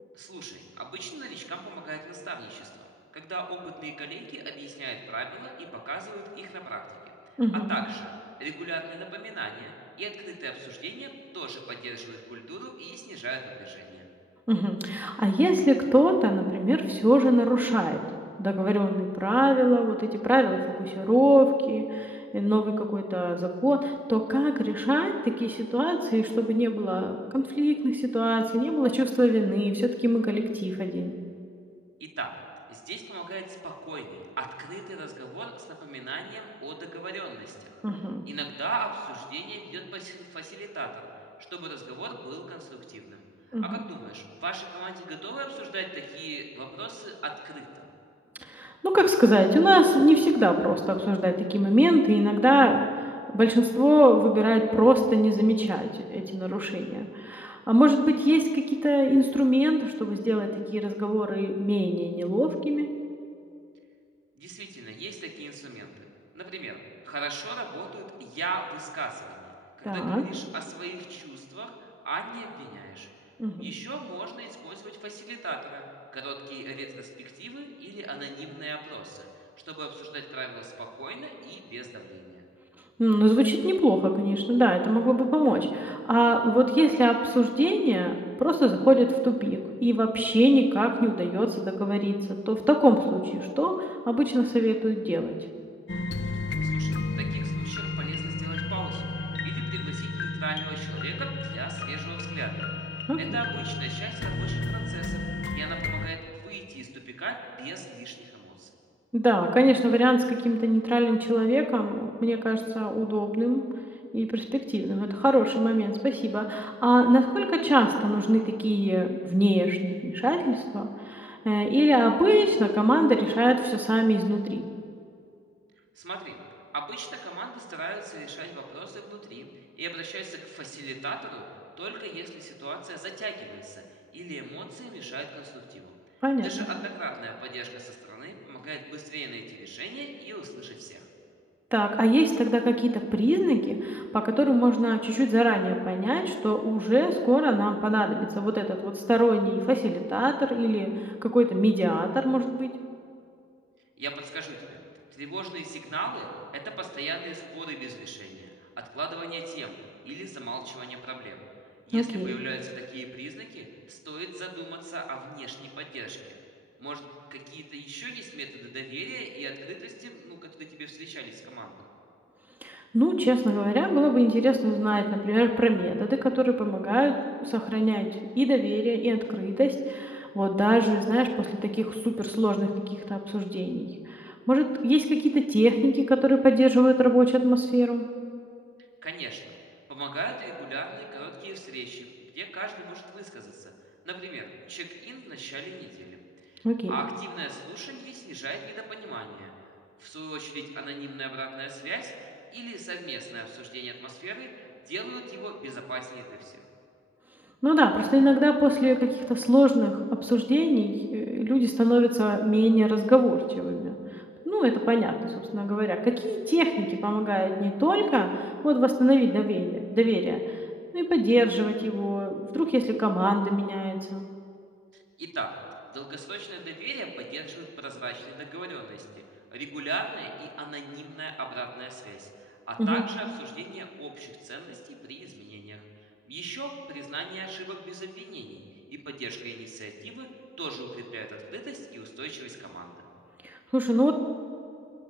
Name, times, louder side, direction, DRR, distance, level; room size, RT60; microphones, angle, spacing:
voice 1, 0.1-2.9 3.1-6.8 7.3-8.1 8.4-14.0 32.0-32.3 32.7-37.8 38.3-41.0 41.5-47.8 64.4-66.1 66.3-66.8 67.0-69.5 69.8-73.1 73.6-75.8 76.1-79.3 79.7-82.4 96.6-99.1 99.4-105.2 105.5-108.7 126.0-126.4 126.7-129.5 129.8-131.4 131.8-136.0 136.4-141.0 154.0-154.8 155.1-159.8 160.0-161.4 161.9-166.4 166.8-171.7 189.0-189.4 189.9-193.7 194.1-199.5 200.0-202.1 202.5-206.6 225.2-225.5 225.9-229.2 229.5-238.6 238.9-240.3 240.6-243.0, right 3 dB, 75° right, 2 dB, 3.5 m, -38 dB
voice 2, 7.4-7.7 14.5-18.0 18.4-31.2 37.8-38.2 43.5-43.8 48.5-52.8 53.3-62.9 69.8-70.2 73.4-73.7 83.0-88.1 88.4-92.2 92.5-95.3 103.1-103.2 109.1-113.6 114.1-124.7 136.2-136.5 141.7-152.7 161.9-162.3 172.6-177.1 177.4-178.1 178.4-182.7 183.1-188.1 196.6-196.9 207.6-220.4 220.9-224.3 232.8-233.0 243.4-244.1, equal, 10° right, 3 dB, 2.1 m, -23 dB
sound 1, 95.9-106.1, left 3 dB, 75° left, 0.9 m, -32 dB
29.5 x 21.5 x 9.3 m, 2.4 s
head